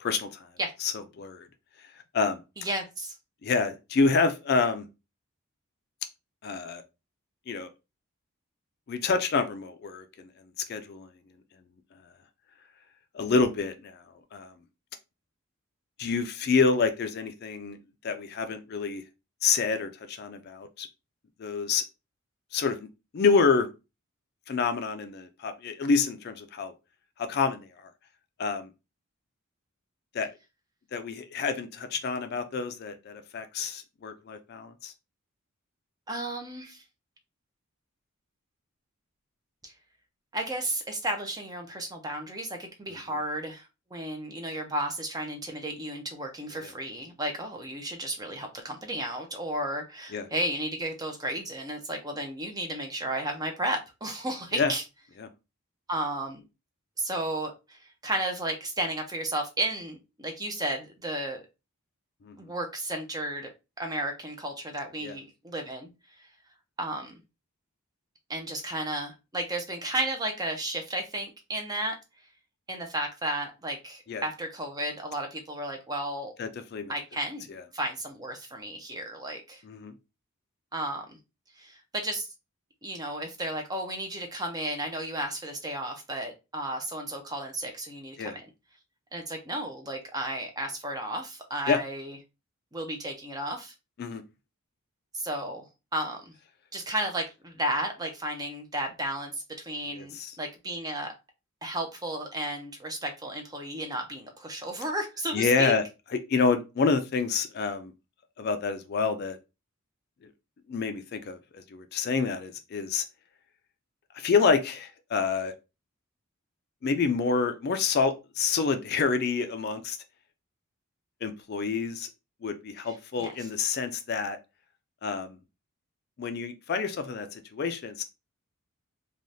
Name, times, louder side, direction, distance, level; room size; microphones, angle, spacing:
voice 1, 0.0-0.5 0.8-1.5 2.1-2.4 3.4-4.9 6.4-6.8 7.5-7.7 8.9-10.3 10.7-11.1 13.1-14.0 14.3-14.5 16.0-17.8 18.0-19.0 19.4-20.9 21.4-21.8 22.5-22.8 23.1-23.7 24.5-26.7 27.2-27.9 28.4-28.7 30.1-30.3 30.9-34.9 42.9-43.0 46.6-46.7 50.1-50.2 54.5-54.7 55.2-55.3 62.3-62.4 65.0-65.1 74.1-74.2 76.4-76.9 79.6-79.9 88.2-88.3 91.7-91.8 94.0-94.2 99.9-100.3 105.3-105.8 106.3-107.9 108.4-109.4 110.7-113.0 114.1-115.5 116.8-120.0 121.2-122.1 122.4-124.4 125.0-125.4 126.2-128.0, left 4 dB, 45° left, 0.3 m, -28 dB
voice 2, 2.6-3.1 36.1-36.8 39.6-39.7 40.3-43.7 43.9-54.8 55.9-56.4 57.0-61.4 62.4-63.5 63.8-65.9 66.8-67.2 68.3-71.9 72.7-76.3 76.9-77.5 77.7-79.6 80.7-81.2 81.6-82.3 82.8-88.4 89.1-92.2 92.7-93.7 95.1-95.6 95.9-96.3 96.7-99.3 99.6-101.1 101.6-105.7 123.2-123.5, right 1 dB, 15° right, 0.5 m, -33 dB
3.2 x 2.3 x 2.6 m
head